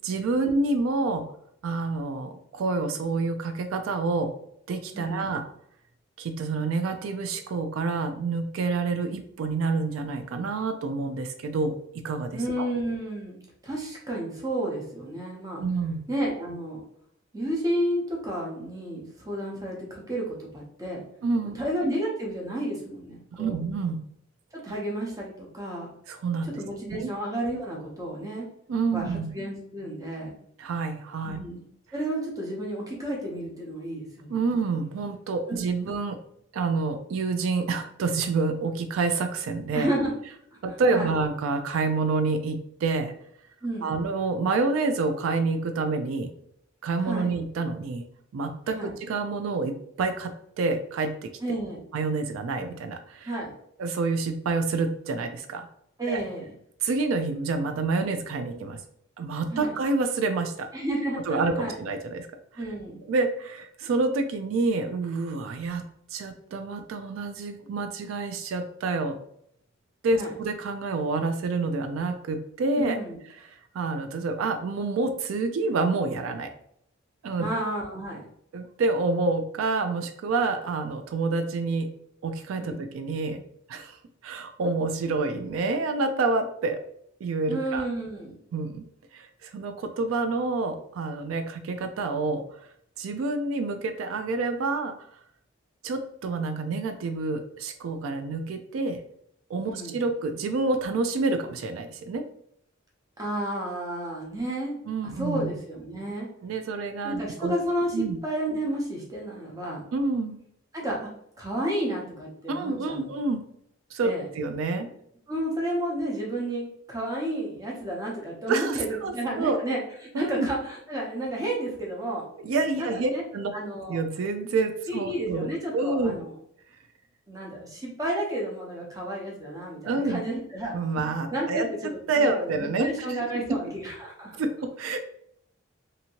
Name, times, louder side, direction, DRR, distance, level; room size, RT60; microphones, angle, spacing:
voice 1, 0.0-1.3 1.6-4.3 4.7-5.4 6.2-12.6 15.6-16.0 21.2-21.6 23.3-24.0 26.1-26.6 27.0-27.1 28.7-29.3 30.6-31.4 34.3-36.2 36.5-39.9 40.6-43.1 43.8-46.3 46.8-48.0 48.3-51.3 51.9-53.3 53.8-55.6 56.1-56.2 56.8-58.8 59.2-60.7 61.3-62.3 62.5-62.7 63.1-65.8 66.1-69.2 70.0-73.0 73.5-76.5 77.2-77.5 78.5-81.9 82.2-83.4 83.7-84.0 84.2-86.8 87.2-87.8 88.5-88.8 89.1-92.4 93.0-94.9 95.8-99.0 99.5-102.2 104.9-105.5 106.4-107.5 107.9-108.2 109.9-110.4 112.5-113.4 113.9-114.9 118.5-119.6 120.1-120.5 122.4-123.5 123.9-125.5 125.7-126.3 129.8-130.2 130.7-131.7 132.1-133.2 134.4-135.0, right 3 dB, 85° right, 7 dB, 0.3 m, -28 dB
voice 2, 4.9-5.2 12.3-13.4 13.6-15.6 16.1-16.8 17.3-21.0 21.5-23.6 24.6-25.9 26.4-28.5 28.9-30.4 31.2-31.7 31.9-34.4 35.5-35.6 39.7-40.1 40.7-41.1 43.6-44.0 47.0-47.3 48.7-48.9 51.4-51.8 53.3-53.5 56.0-56.5 59.5-59.7 60.7-61.8 62.6-63.0 70.1-70.3 72.8-73.2 77.4-78.3 82.6-82.8 87.5-88.3 99.6-100.0 103.2-106.3 107.0-109.8 110.7-111.1 111.4-113.1 114.0-114.2 115.3-118.9 119.1-119.8 120.1-122.2 122.7-123.2 123.5-124.0 124.9-126.3 127.3-131.8 132.2-134.4, right 1 dB, 15° right, -2 dB, 0.6 m, -31 dB
2.8 x 2.6 x 2.8 m, 0.72 s
head